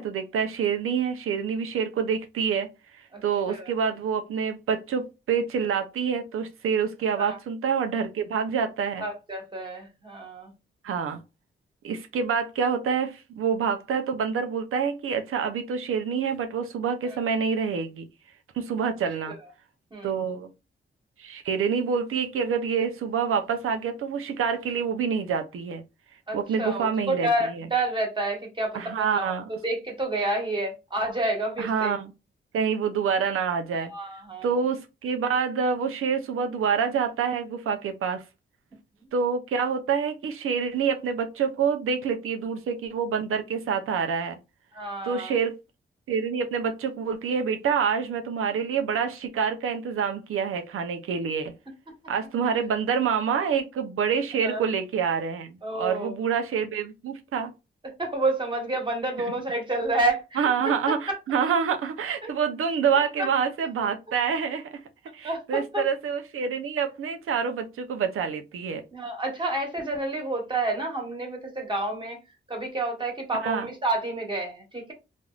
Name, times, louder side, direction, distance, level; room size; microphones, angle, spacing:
voice 1, 0.0-2.7 3.2-9.1 10.8-11.2 11.8-18.1 18.5-19.4 20.0-20.5 21.2-25.8 26.3-27.7 28.7-29.5 31.6-32.1 32.5-33.9 34.4-38.2 39.1-44.4 45.0-45.6 46.1-51.5 52.1-57.5 59.2-59.3 60.4-64.7 65.1-68.8 73.4-73.7, right 6 dB, 90° right, 0.6 m, -27 dB
voice 2, 9.0-10.5 19.9-20.1 26.3-29.3 29.6-31.9 33.8-34.5 44.7-45.3 54.4-54.6 55.6-56.1 58.0-60.5 61.1-61.2 62.2-62.3 63.2-63.3 65.2-65.8 68.9-72.2 72.5-74.9, right 2 dB, 25° right, 1.2 m, -29 dB
3.4 x 2.6 x 2.3 m
wide cardioid pair, 105°, 21 cm